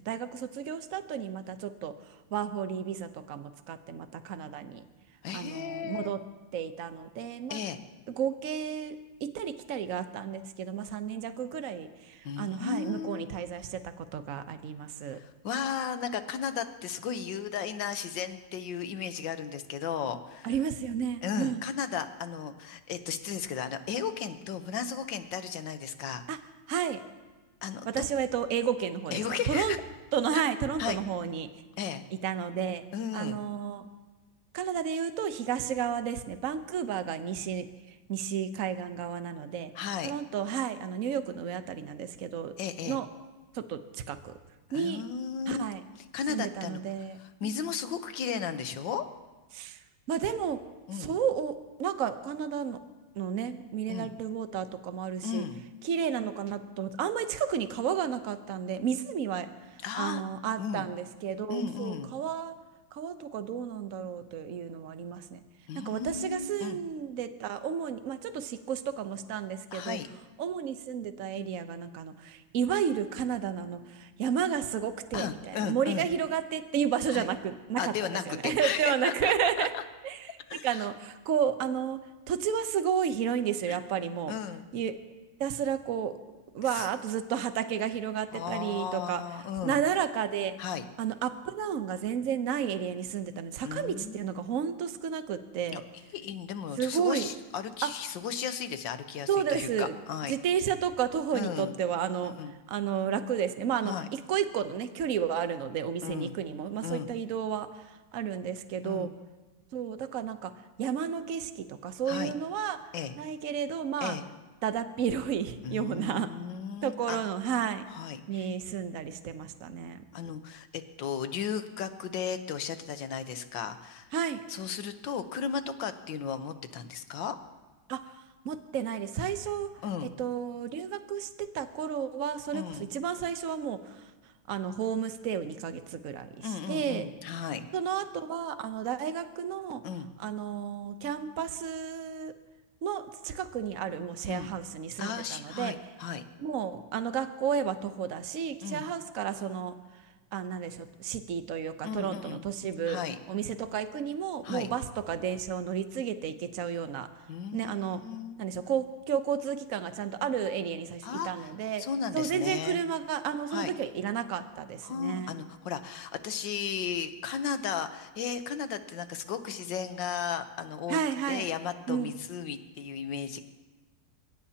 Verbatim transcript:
大学卒業した後にまたちょっとワーホリービザとかも使ってまたカナダにあの戻っていたので、まあ、合計行ったり来たりがあったんですけど、まあ、さんねん弱ぐらいあの、はい、向こうに滞在してたことがあります。わあ、なんかカナダってすごい雄大な自然っていうイメージがあるんですけど、ありますよね。うん、カナダ、あの、えっと、失礼ですけど、あの、英語圏とフランス語圏ってあるじゃないですか。あ、はい。あの私は、えっと、英語圏の方です。トロントの、はい、トロントの方にいたので、はい、うん、あのカナダでいうと東側ですね。バンクーバーが西、西海岸側なので、はい、トロント、はい、あのニューヨークの上あたりなんですけど、ええ、のちょっと近くに、はい、カナダってあの水もすごく綺麗なんでしょ？まあでも、うん、そうなんかカナダののねミネラルウォーターとかもあるし、うん、綺麗なのかなと思って、あんまり近くに川がなかったんで、湖はあのあったんですけど、うんうんうん、そう川川とかどうなんだろうというのはありますね。なんか私が住んでた主に、まあ、ちょっと引っ越しとかもしたんですけど、はい、主に住んでたエリアがなんかあのいわゆるカナダのあの山がすごくてみたいな、森が広がってっていう場所じゃなく、はい、なかったんですよね。ではなくてなんかあのこうあの土地はすごい広いんですよ。やっぱりもう、うん、ひたすらこうわーっとずっと畑が広がってたりとか、うん、なだらかで、はい、あのアップダウンが全然ないエリアに住んでたので、坂道っていうのがほんと少なくって、うん、でもすごい歩き過ごしやすいですよ。歩きやすいというか、そうです、はい、自転車とか徒歩にとっては、うん、あの、うん、あの楽ですね。まああの、はい、一個一個のね距離はあるのでお店に行くにも、うん、まあ、そういった移動はあるんですけど、うん、そうだからなんか山の景色とかそういうのはないけれど、はい、まあ、ええ、だだっ広いような、うん、ところの、はいはい、に住んだりしてましたね。あの、えっと、留学でっておっしゃってたじゃないですか。はい。そうすると車とかっていうのは持ってたんですか？あ、持ってないです。最初、うん、えっと、留学してた頃はそれこそ一番最初はもう、うん、あのホームステイをにかげつぐらいして、うんうんうん、はい、その後はあの大学の、うん、あのキャンパスの近くにあるもうシェアハウスに住んでたので、はいはい、もうあの学校へは徒歩だし、シェアハウスからその、あ、なんでしょう、シティというかトロントの都市部、うんうん、はい、お店とか行くにも、はい、もうバスとか電車を乗り継げて行けちゃうような、ね、あのなんでしょう、公共交通機関がちゃんとあるエリアに最初いたので、そうなんですね。そう、全然車があのその時はいらなかったですね。はい、あのほら私カナダ、えー、カナダってなんかすごく自然があの多くて、はいはい、山と湖っていうイメージ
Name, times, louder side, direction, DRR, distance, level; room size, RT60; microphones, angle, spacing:
voice 1, 0.0-1.9 2.3-4.8 5.3-6.2 6.5-7.6 8.1-9.0 9.2-15.2 20.4-21.6 26.3-26.4 26.7-27.0 27.9-29.8 30.1-31.5 32.2-32.8 33.1-33.9 34.5-37.7 38.1-39.7 40.0-42.5 42.9-43.1 43.5-43.8 44.1-44.3 44.7-45.0 45.5-45.8 46.3-47.6 49.5-49.8 50.1-50.6 50.9-52.8 53.2-55.5 55.8-59.5 59.9-62.5 62.9-65.4 65.8-70.0 70.4-77.9 78.3-79.7 80.0-82.0 82.3-84.3 84.7-84.9 85.4-86.1 86.5-89.2 89.6-90.6 91.0-95.8 96.8-97.3 97.8-97.9 99.3-100.0 100.3-102.3 102.7-107.8 108.1-109.1 109.7-110.5 110.8-112.8 113.2-114.2 114.6-116.3 116.8-117.8 118.3-120.0 124.1-124.4 127.9-128.1 128.4-129.7 130.0-131.3 131.5-134.0 134.5-137.0 137.7-139.8 140.2-142.3 142.8-145.7 146.4-149.7 150.3-153.0 153.3-157.1 157.5-158.0 158.4-161.8 162.1-165.3 170.9-171.4 171.9-172.1, right 8 dB, 55° right, 9 dB, 1.0 m, -32 dB
voice 2, 5.2-6.1 7.5-7.8 12.2-13.3 15.1-20.5 21.2-26.2 27.6-28.1 29.1-29.8 30.3-30.4 30.8-31.0 31.8-32.0 32.9-33.4 39.7-40.1 42.6-43.0 44.7-45.6 46.1-46.8 47.2-49.1 50.9-51.1 53.9-54.1 55.2-55.6 59.8-60.2 60.6-60.9 61.5-62.1 65.7-66.8 69.7-70.1 75.1-76.1 77.1-77.3 77.8-79.8 80.5-80.9 83.7-83.8 84.3-84.6 86.7-86.9 88.3-89.8 90.6-90.8 93.6-94.2 95.7-95.8 96.1-100.3 101.3-101.7 102.2-102.5 103.8-104.1 106.0-106.3 106.8-107.1 108.8-109.1 112.1-112.3 112.9-113.1 114.0-114.2 115.6-117.2 117.9-118.5 120.1-124.1 124.5-127.4 129.8-130.1 132.5-132.9 136.4-137.6 139.8-140.1 144.3-144.5 145.0-146.2 148.6-148.9 151.8-152.4 152.9-153.2 154.4-154.7 157.3-157.7 158.0-158.4 161.0-161.5 161.8-162.8 163.5-163.7 164.8-171.0 171.3-173.4, left 7 dB, 70° left, 10 dB, 1.6 m, -35 dB
29.5 x 17.0 x 2.9 m, 1.2 s
omnidirectional pair, 2.1 m